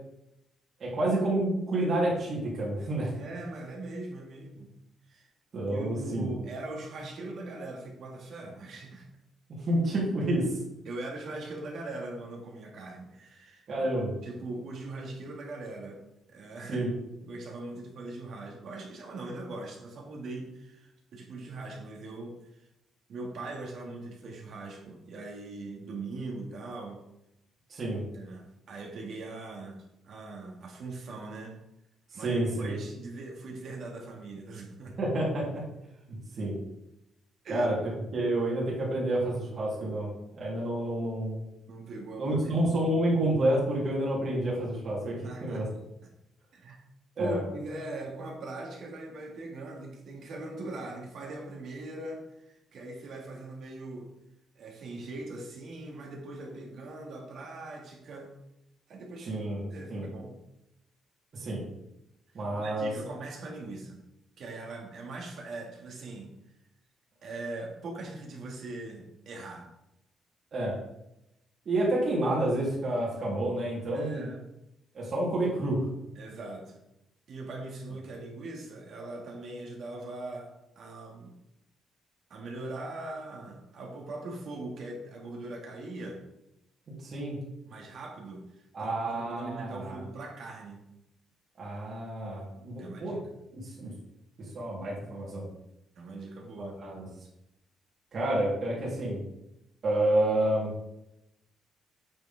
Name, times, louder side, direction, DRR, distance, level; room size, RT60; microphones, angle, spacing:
voice 1, 0.8-3.1 5.5-6.3 9.5-10.6 13.7-14.1 16.7-16.9 27.7-28.0 32.1-32.8 35.0-35.6 36.1-36.6 37.5-37.8 38.1-40.1 40.3-41.4 42.2-45.7 47.2-47.4 59.3-60.1 61.3-61.6 62.3-62.9 70.5-70.7 71.7-74.3 74.9-75.8 87.0-87.4 88.7-90.0 91.6-93.2 93.5-93.9 94.5-95.4 96.6-97.1 98.1-99.2 99.8-100.7, right 1 dB, 40° right, -6 dB, 3.5 m, -29 dB
voice 2, 3.1-4.7 5.1-5.3 5.7-9.1 10.8-13.9 14.2-16.0 16.3-16.8 17.2-22.6 23.1-27.0 28.1-31.6 32.1-35.0 37.4-37.7 41.7-42.7 45.2-45.8 46.5-46.8 47.2-54.1 54.6-58.3 58.9-59.3 59.7-60.4 62.5-64.0 64.4-66.3 67.2-69.7 73.9-74.4 76.2-76.8 77.3-81.3 82.3-86.2 87.7-90.8 92.8-93.4 96.0-96.7, right 2 dB, 60° right, -1 dB, 2.5 m, -41 dB
8.8 x 6.6 x 3.8 m, 0.86 s
cardioid pair, 145°, 0 cm